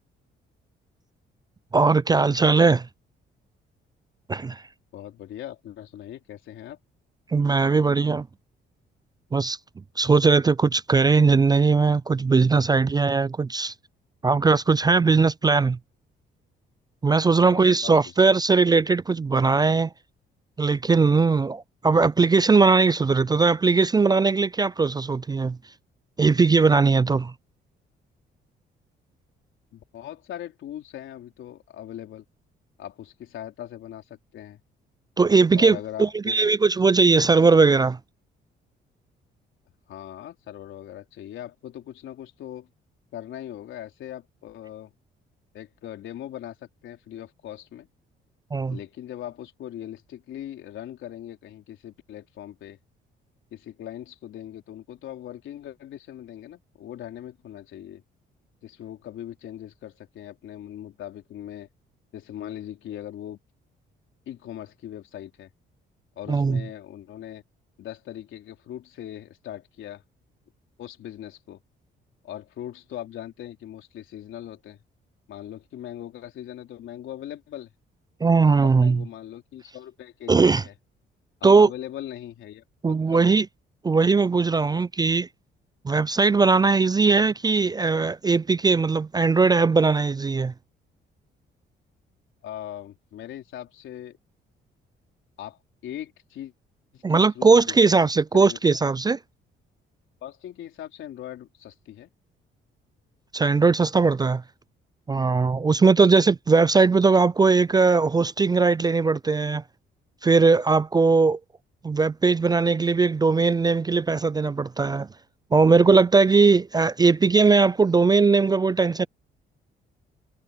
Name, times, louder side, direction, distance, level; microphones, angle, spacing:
voice 1, 1.7-2.9 4.3-4.6 7.3-8.3 9.3-9.6 10.0-13.7 14.2-15.8 17.0-19.9 20.6-25.6 26.2-27.3 35.2-38.0 48.5-48.8 66.3-66.6 78.2-79.0 80.3-80.6 81.4-81.7 82.8-83.5 83.8-85.3 85.8-90.5 97.0-99.2 103.3-104.4 105.1-109.6 110.2-111.4 111.8-115.1 115.5-119.1, right 4 dB, 20° right, 0.3 m, -19 dB
voice 2, 4.9-6.8 17.3-18.1 29.7-32.2 32.8-34.6 35.6-36.5 39.9-42.7 43.1-44.9 45.5-47.9 48.7-52.8 53.5-58.0 58.6-61.7 62.1-63.4 64.3-65.5 66.2-67.4 67.8-70.0 70.8-71.6 72.2-74.8 75.3-77.7 78.6-80.7 81.4-83.5 84.7-84.9 92.4-94.2 95.4-96.5 96.9-97.9 98.3-98.6 100.2-102.1 105.6-105.9 111.0-111.2, left 11 dB, 75° left, 3.8 m, -40 dB
cardioid pair, 90°, 20 cm